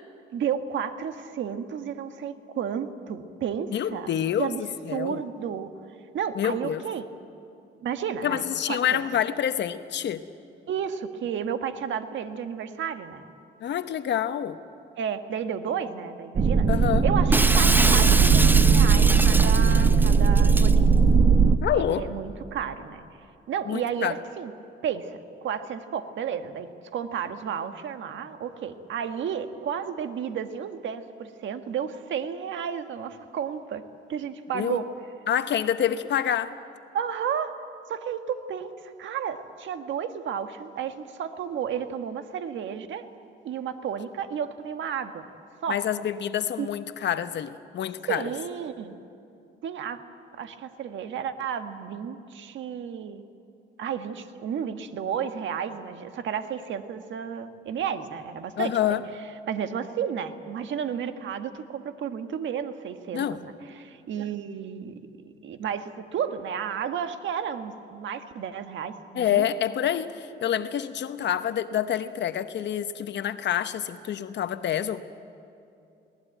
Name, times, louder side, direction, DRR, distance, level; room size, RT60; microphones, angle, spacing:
voice 1, 0.3-4.1 4.4-4.6 4.9-5.7 6.1-7.1 7.8-9.0 10.7-13.3 15.0-16.7 17.0-20.9 21.7-23.0 23.5-24.5 24.8-33.8 34.1-34.9 36.9-37.5 37.9-43.1 43.4-45.2 45.6-45.8 46.6-46.7 48.1-49.0 49.6-50.0 50.3-53.2 53.8-58.7 59.5-65.0 65.4-69.4, right 8 dB, 70° right, 9 dB, 1.4 m, -32 dB
voice 2, 3.7-4.5 4.9-5.2 6.4-6.8 8.2-10.2 13.6-14.6 16.7-17.0 19.8-19.9 21.6-22.0 23.7-24.1 34.5-34.8 35.3-36.5 45.7-48.3 58.6-59.0 63.1-63.4 69.1-75.0, left 10 dB, 65° left, 11 dB, 0.9 m, -27 dB
sound 1, 16.4-21.6, right 5 dB, 40° right, 1.1 m, -18 dB
Shatter, 17.3-20.8, right 2 dB, 10° right, 0.7 m, -26 dB
21.0 x 18.5 x 9.2 m, 2.6 s
cardioid pair, 90°, 20 cm